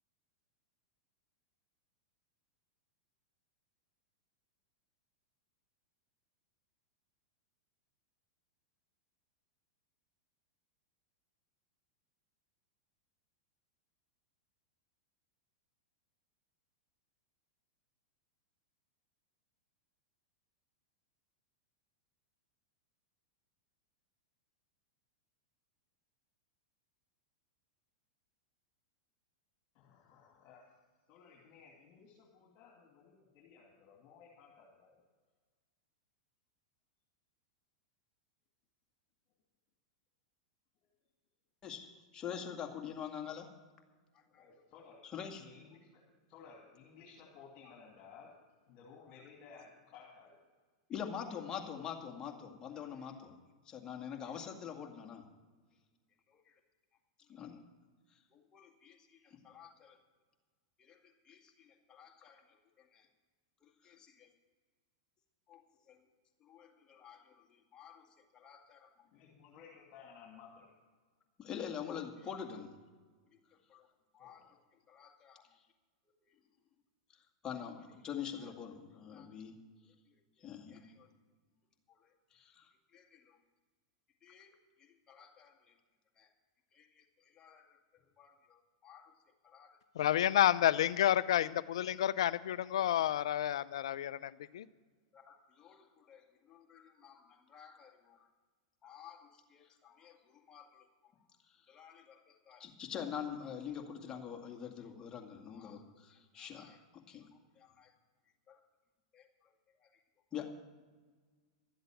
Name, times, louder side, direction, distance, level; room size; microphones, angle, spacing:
voice 1, 29.7-30.7 31.1-34.9 40.8-40.9 44.3-46.0 46.3-48.4 48.7-50.4 69.1-70.7 74.2-74.5, left 6 dB, 45° left, 2.5 m, -57 dB
voice 2, 42.1-43.5 44.3-44.5 45.1-45.4 49.1-49.2 50.9-53.3 53.7-55.2 56.3-56.5 57.3-57.6 58.3-60.0 60.8-62.6 62.9-63.1 63.6-64.3 65.5-66.0 66.4-68.1 68.3-68.9 71.4-72.7 73.7-73.9 74.1-74.5 74.9-75.6 77.4-79.5 80.4-81.1 82.0-83.4 84.2-85.7 86.2-86.3 86.7-87.8 88.2-89.1 89.4-89.8 95.1-98.3 98.8-100.8 101.4-107.3 107.6-107.9 108.5-108.6 109.1-109.3 110.3-110.5, left 8 dB, 25° left, 2.1 m, -46 dB
voice 3, 89.9-94.7, left 11 dB, 75° left, 0.5 m, -30 dB
12.5 x 7.9 x 9.0 m
hypercardioid pair, 110°, 3 cm